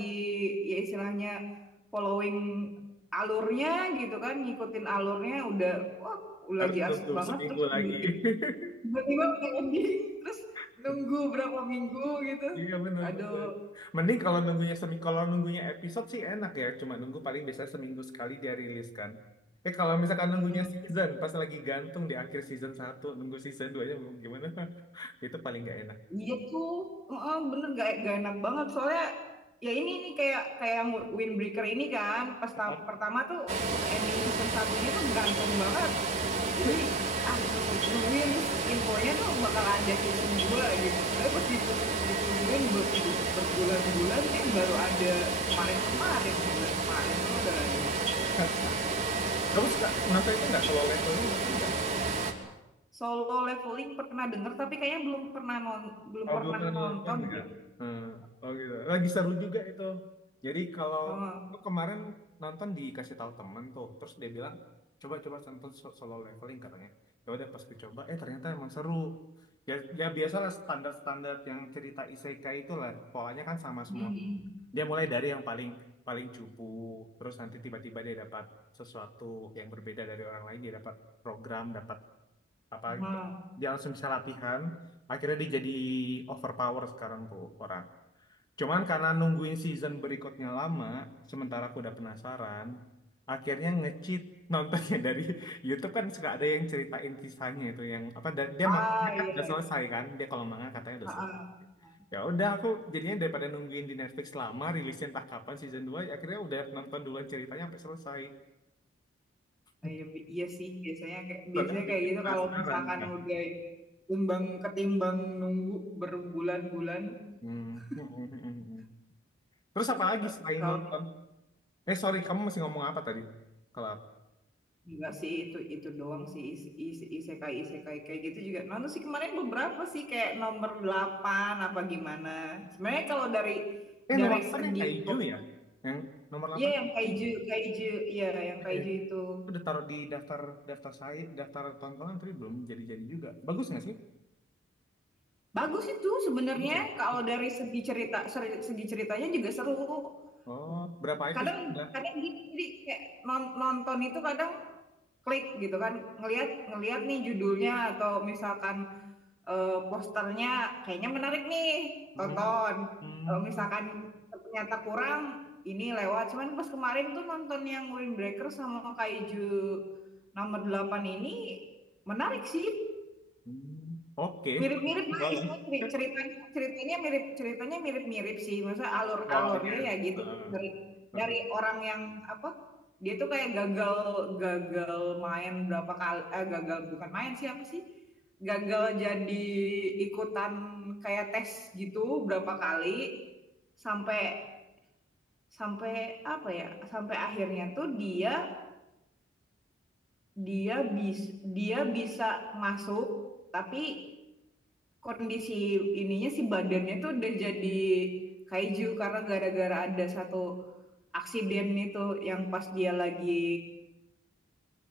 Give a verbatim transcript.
ya istilahnya following alurnya gitu kan, ngikutin alurnya udah wah lagi asik banget terus lagi. Tiba-tiba ending terus nunggu berapa minggu gitu. Iya benar. Aduh. Mending kalau nunggunya seminggu, kalau nunggunya episode sih enak ya, cuma nunggu paling biasa seminggu sekali dia rilis kan. Eh kalau misalkan nunggunya season, pas lagi gantung di akhir season satu, nunggu season dua nya gimana? Itu paling gak enak. Iya tuh, uh, bener gak, gak enak banget soalnya ya ini nih kayak kayak Windbreaker ini kan, pas tahap pertama tuh ending season satunya tuh gantung banget. Jadi ah nungguin infonya tuh bakal ada season dua gitu. Tapi pas ditungguin berbulan-bulan sih baru ada kemarin-kemarin, bulan kemarin tuh udah ada. Kamu suka nonton itu nggak solo leveling? Solo leveling pernah denger tapi kayaknya belum pernah non belum oh, pernah belum nonton. nonton ya? hmm. Oh gitu. Lagi seru juga itu. Jadi kalau oh. kemarin nonton dikasih tahu temen tuh, terus dia bilang coba-coba nonton solo leveling katanya. Ya udah pas dicoba, eh ternyata emang seru. Ya, ya biasalah standar-standar yang cerita isekai itulah. Pokoknya kan sama semua. Hmm. Dia mulai dari yang paling paling cupu, terus nanti tiba-tiba dia dapat sesuatu yang berbeda dari orang lain, dia dapat program, dapat apa gitu. Hmm. Dia langsung bisa latihan, akhirnya dia jadi overpower sekarang tuh orang. Cuman karena nungguin season berikutnya lama, sementara aku udah penasaran, akhirnya nge-cheat nontonnya dari YouTube kan suka ada yang ceritain kisahnya itu yang apa dia ah, manga iya. udah selesai kan, dia kalau manga katanya udah selesai. Ah. Ya udah aku jadinya daripada nungguin di Netflix lama rilisnya entah kapan season dua, ya akhirnya udah nonton duluan ceritanya sampai selesai. Iya, iya sih biasanya kayak biasanya kayak gitu kalau misalkan kan. Udah timbang ketimbang nunggu berbulan-bulan. Hmm. Terus apa lagi selain nonton? Eh sorry, kamu masih ngomong apa tadi? Kalau enggak sih itu itu doang sih is, is, isekai isekai kayak gitu juga nonton sih kemarin beberapa sih kayak nomor delapan apa gimana sebenarnya kalau dari eh, dari segi kaiju ya yang nomor delapan iya yang kaiju kaiju iya yang kaiju eh, itu udah taruh di daftar daftar saya daftar tontonan tapi belum jadi-jadi juga. Bagus nggak sih? Bagus itu sebenarnya kalau dari segi cerita segi ceritanya juga seru. Oh berapa itu kadang kadang jadi kayak nonton itu kadang klik gitu kan, ngelihat ngelihat nih judulnya atau misalkan uh, posternya kayaknya menarik nih, tonton. Hmm. Kalau misalkan ternyata kurang, ini lewat. Cuman pas kemarin tuh nonton yang Windbreaker sama Kaiju nomor delapan ini menarik sih. Hmm. Oke. Okay. Mirip-mirip lah, oh. ceritanya ceritanya mirip ceritanya mirip-mirip sih, masa alur-alurnya oh, ya gitu uh. dari dari orang yang apa? Dia tuh kayak gagal gagal main berapa kali eh gagal bukan main sih apa sih gagal jadi ikutan kayak tes gitu berapa kali sampai sampai apa ya sampai akhirnya tuh dia dia bis dia bisa masuk tapi kondisi ininya si badannya tuh udah jadi kaiju karena gara-gara ada satu aksiden itu yang pas dia lagi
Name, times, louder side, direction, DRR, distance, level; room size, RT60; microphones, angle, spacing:
voice 1, 0.0-1.5 1.9-2.7 3.1-7.9 8.8-10.4 10.8-12.6 13.0-13.5 20.5-20.7 26.1-29.2 29.6-36.2 36.6-36.9 37.3-41.8 42.1-47.9 52.9-57.4 61.0-61.4 73.9-74.4 82.9-83.4 98.6-99.5 101.0-101.4 101.8-101.9 109.8-113.6 114.1-117.2 117.8-118.0 120.6-120.8 124.8-133.7 134.1-135.1 136.5-139.4 145.5-150.1 150.7-150.8 151.3-154.6 155.3-158.9 159.5-161.9 162.2-162.9 163.3-164.0 164.4-165.4 165.6-169.8 170.3-171.6 172.1-172.8 174.6-180.7 181.1-182.5 183.0-187.8 188.4-193.1 193.8-194.4 195.6-198.5 200.4-203.2 203.5-204.0 205.0-208.1 208.5-210.5 211.1-213.6, equal, ahead, -1 dB, 4.4 m, -33 dB
voice 2, 6.6-8.7 10.6-11.0 12.5-13.5 13.8-19.2 19.6-26.0 32.7-32.8 36.6-36.8 48.4-48.7 49.5-51.7 56.3-57.5 57.8-60.0 60.4-61.2 61.6-64.6 65.0-66.9 67.3-69.1 69.7-74.1 74.7-75.8 76.1-78.4 78.8-80.9 81.2-82.0 82.7-83.0 83.6-84.7 85.1-87.9 88.6-92.8 93.3-94.2 94.5-101.1 102.1-108.3 109.8-109.9 111.6-111.9 112.2-113.1 117.4-118.9 119.8-121.1 121.9-123.3 123.7-124.0 134.1-135.4 135.8-136.1 136.3-136.7 137.0-137.2 138.7-138.9 139.5-144.0 146.6-146.8 150.5-151.9 162.2-162.4 163.0-163.7 173.5-174.7 175.2-175.5 175.8-175.9 179.3-179.8 180.2-180.5 181.1-181.3, left 1 dB, 20° left, 7 dB, 1.9 m, -35 dB
sound 1, 33.5-52.3, right 3 dB, 35° right, 3.1 m, -31 dB
24.0 x 24.0 x 7.7 m, 0.89 s
head